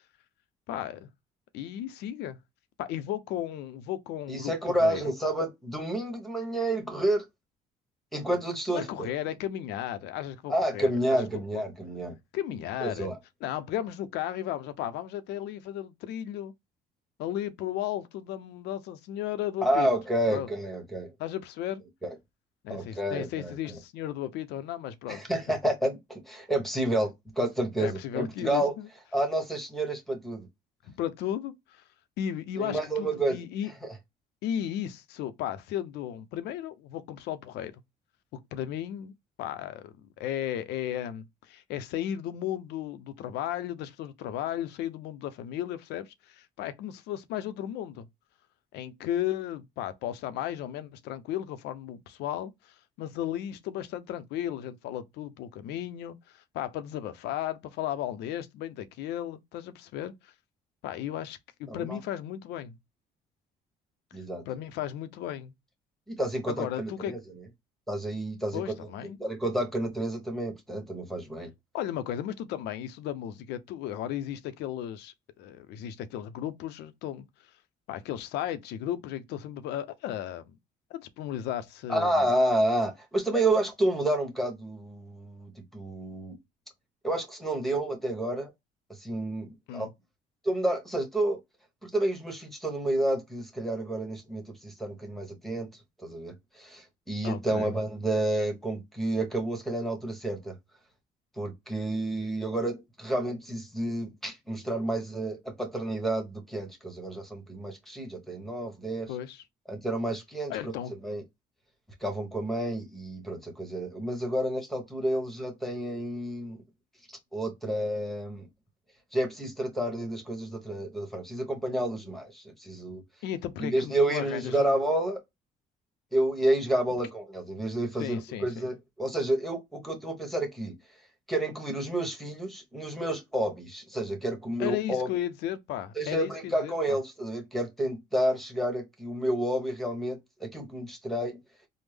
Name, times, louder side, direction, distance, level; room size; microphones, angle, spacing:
voice 1, 0.7-1.1 1.5-2.4 2.8-5.1 8.7-11.3 11.5-11.6 12.3-13.1 13.4-16.5 17.2-19.9 20.3-20.5 21.2-21.8 22.6-25.2 27.8-28.9 30.8-31.8 32.2-33.7 34.4-37.7 38.3-48.1 48.7-60.3 60.8-62.8 64.5-65.5 66.5-67.1 68.5-69.2 71.7-77.3 77.9-80.6 80.9-82.3 89.7-89.9 97.2-97.7 109.1-109.4 110.5-110.9 123.2-124.8 128.0-128.7 134.6-137.0, left 11 dB, 80° left, 0.5 m, -35 dB
voice 2, 4.3-7.2 8.1-9.1 10.5-12.1 12.8-13.2 19.6-21.1 22.0-22.1 22.7-23.8 25.1-28.7 29.1-30.5 32.6-33.4 61.7-62.0 64.1-64.4 66.1-67.2 67.9-68.6 69.2-71.5 81.9-86.4 87.0-88.5 89.0-89.9 90.4-91.4 91.8-95.7 96.0-100.5 101.4-109.1 109.7-110.7 111.0-111.2 112.0-116.6 117.3-118.5 119.1-123.0 123.6-125.2 126.1-130.8 131.3-135.1 135.9-141.4, right 1 dB, ahead, 1.1 m, -30 dB
3.4 x 2.0 x 3.3 m
cardioid pair, 110°, 17 cm